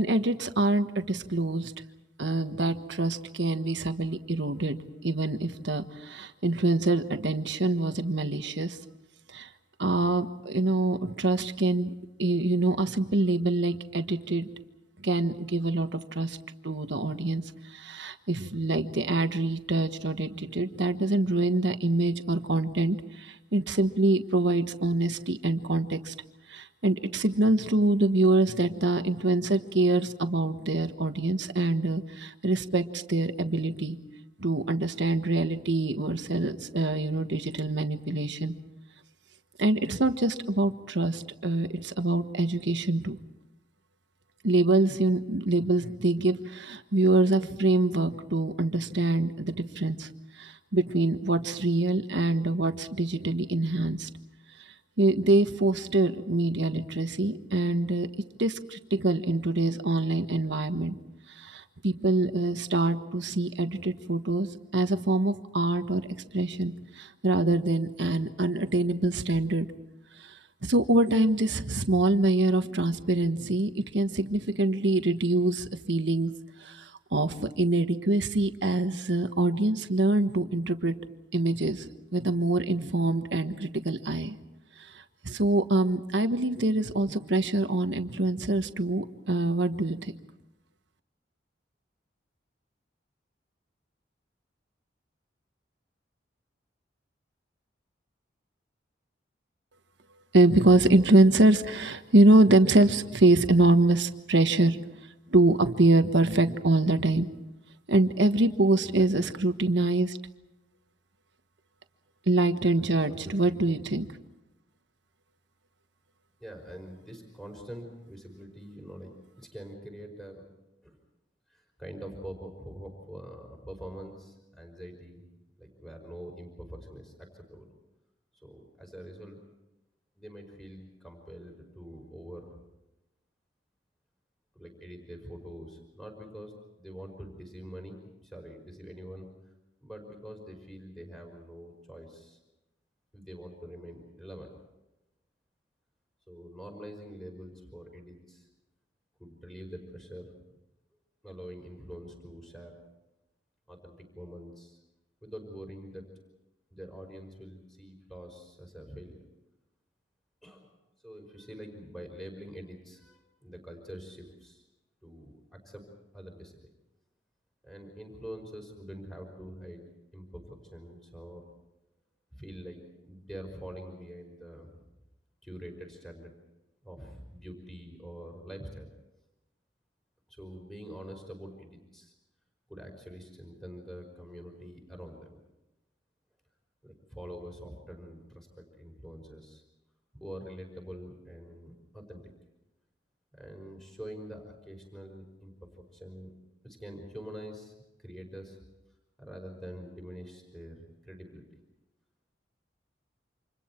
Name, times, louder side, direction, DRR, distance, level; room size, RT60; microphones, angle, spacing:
voice 1, 0.0-1.7 2.2-8.8 9.3-9.5 9.8-11.9 12.2-14.5 15.0-16.4 16.6-26.1 26.5-34.0 34.4-38.5 39.6-43.2 44.4-50.1 50.4-54.1 55.0-58.1 58.4-61.0 61.4-66.0 66.3-69.7 70.2-70.3 70.6-76.3 76.6-80.9 81.3-81.8 82.1-84.4 84.8-90.1 100.3-104.8 105.3-107.3 107.9-110.2 112.3-114.1, right 2 dB, 75° right, 8 dB, 1.4 m, -25 dB
voice 2, 108.8-109.3 112.5-112.7 113.1-113.8 116.4-120.4 120.8-121.0 121.5-125.3 125.6-127.7 128.4-129.4 130.2-132.5 134.5-139.3 139.8-142.4 143.1-144.5 146.3-148.5 149.2-150.3 151.2-152.8 153.7-154.8 155.2-156.1 156.7-159.2 160.4-160.7 161.0-164.6 165.0-165.4 165.7-165.8 166.1-166.7 167.6-169.8 170.1-171.4 172.3-174.7 175.4-176.3 176.8-178.9 180.3-182.1 182.7-185.4 186.8-189.6 190.1-192.3 193.3-195.5 195.9-196.3 196.6-197.7 198.0-198.6 199.2-201.6, equal, ahead, 1 dB, 5.2 m, -45 dB
29.5 x 27.0 x 4.6 m, 0.96 s
head